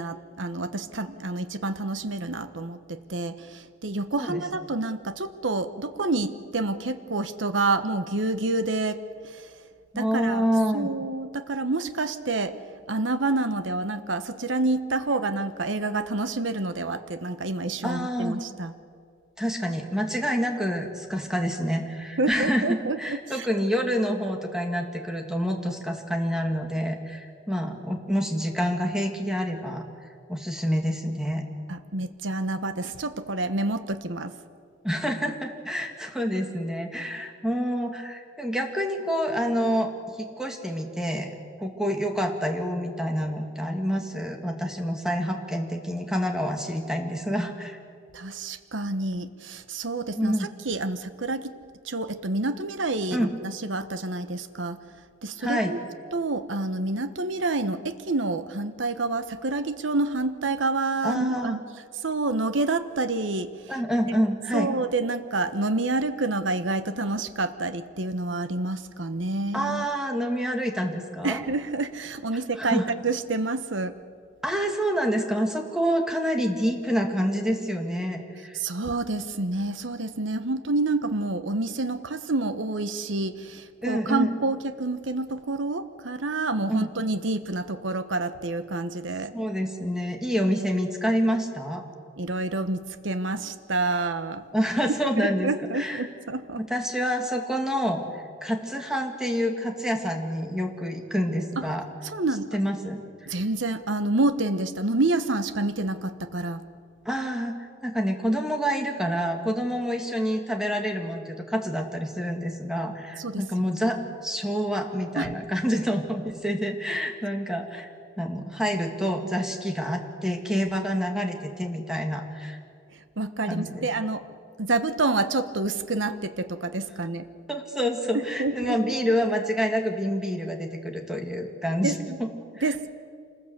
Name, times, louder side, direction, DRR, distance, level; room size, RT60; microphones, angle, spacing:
voice 1, 0.0-9.5 10.0-10.4 10.7-12.6 12.9-18.7 22.2-23.5 31.7-34.3 48.1-51.6 51.8-54.8 55.2-55.8 56.1-61.6 62.0-63.5 64.5-69.9 71.2-74.0 78.5-89.3 92.2-94.4 95.2-96.6 101.6-101.7 102.0-102.6 103.3-106.6 113.2-113.5 115.1-115.3 123.2-124.2 124.6-127.3 128.1-128.8 131.8-132.2 132.6-132.9, right 2 dB, 85° right, 11 dB, 1.1 m, -28 dB
voice 2, 9.9-10.9 17.8-18.4 19.4-29.8 30.3-31.4 34.8-39.9 40.2-41.3 41.6-47.8 50.2-50.5 53.1-53.3 55.4-55.7 61.0-61.6 63.7-64.7 69.5-71.4 72.6-72.9 74.4-78.6 83.8-84.4 86.7-86.9 89.3-91.8 94.5-96.0 96.7-101.8 102.5-103.0 107.1-107.5 107.8-117.9 118.2-122.6 123.5-123.9 127.5-131.9 132.2-132.3, equal, 5° right, 3 dB, 2.3 m, -27 dB
27.0 x 20.0 x 8.2 m, 2.2 s
head